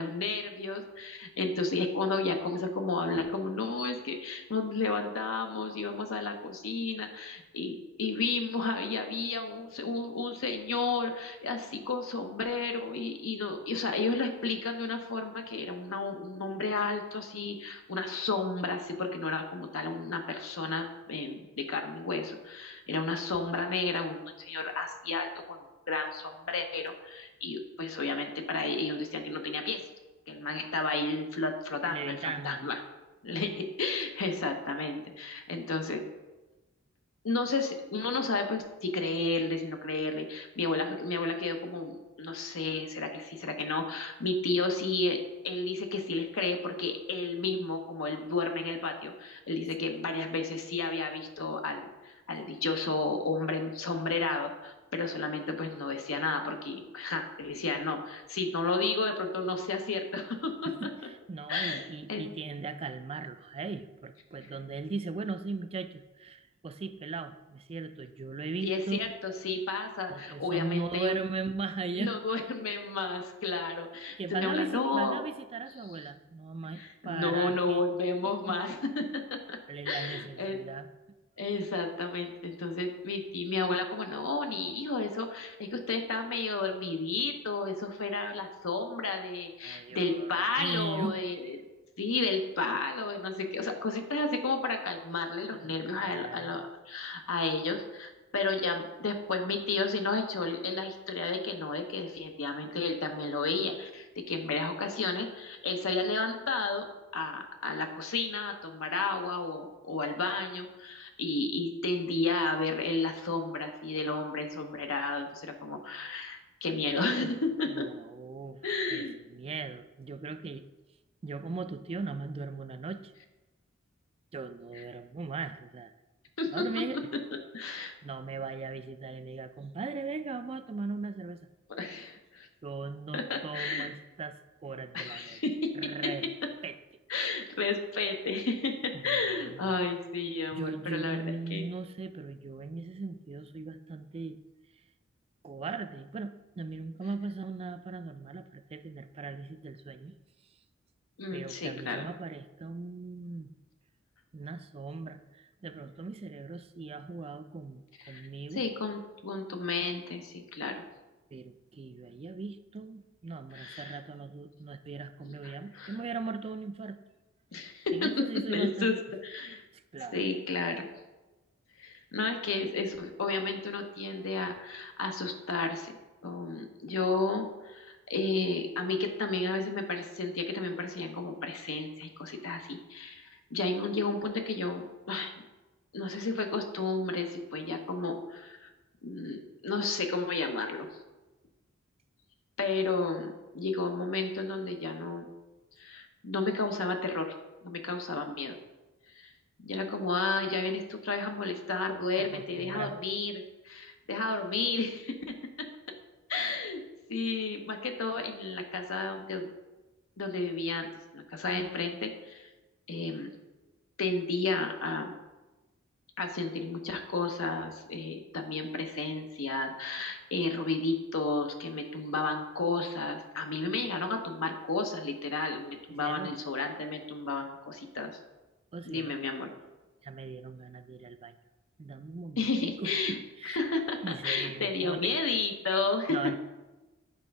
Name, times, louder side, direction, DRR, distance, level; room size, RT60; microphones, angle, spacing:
voice 1, 0.0-25.6 25.9-29.8 30.3-32.8 33.2-36.0 37.2-60.9 61.5-62.3 68.6-71.1 71.9-75.2 76.8-79.1 79.5-79.6 79.9-80.6 81.4-91.6 92.0-106.9 107.1-117.9 118.6-119.1 126.4-126.6 127.5-127.9 131.8-132.5 133.1-133.9 134.9-135.7 137.1-141.7 151.2-152.1 158.0-158.2 158.5-160.8 163.5-164.0 165.2-165.9 167.5-168.1 168.5-169.0 169.2-169.6 170.1-170.8 171.8-175.9 176.2-185.3 185.9-188.7 189.0-190.9 192.6-195.3 195.8-197.3 197.6-198.6 199.2-199.3 199.6-205.4 206.3-206.8 207.1-209.5 210.2-212.5 212.9-213.3 214.0-215.2 216.2-228.2 228.8-229.5 232.4-236.2, left 3 dB, 90° left, 5 dB, 0.8 m, -32 dB
voice 2, 31.9-32.7 60.7-69.1 70.1-72.2 74.2-77.8 78.3-78.6 79.7-80.9 89.6-91.6 95.5-96.5 117.7-118.6 118.9-120.7 121.2-123.1 124.3-125.9 126.5-127.0 128.0-131.4 132.6-135.4 135.7-136.3 136.6-136.8 138.9-139.8 140.5-144.4 145.4-150.1 151.3-153.5 154.3-158.6 161.3-167.0 167.9-168.9 169.7-170.3 202.2-202.9 225.9-226.4 228.7-229.1 230.0-231.4 231.8-233.6 234.0-235.1 236.1-236.3, right 4 dB, 30° right, 11 dB, 0.3 m, -39 dB
8.0 x 3.4 x 5.3 m, 1.1 s
head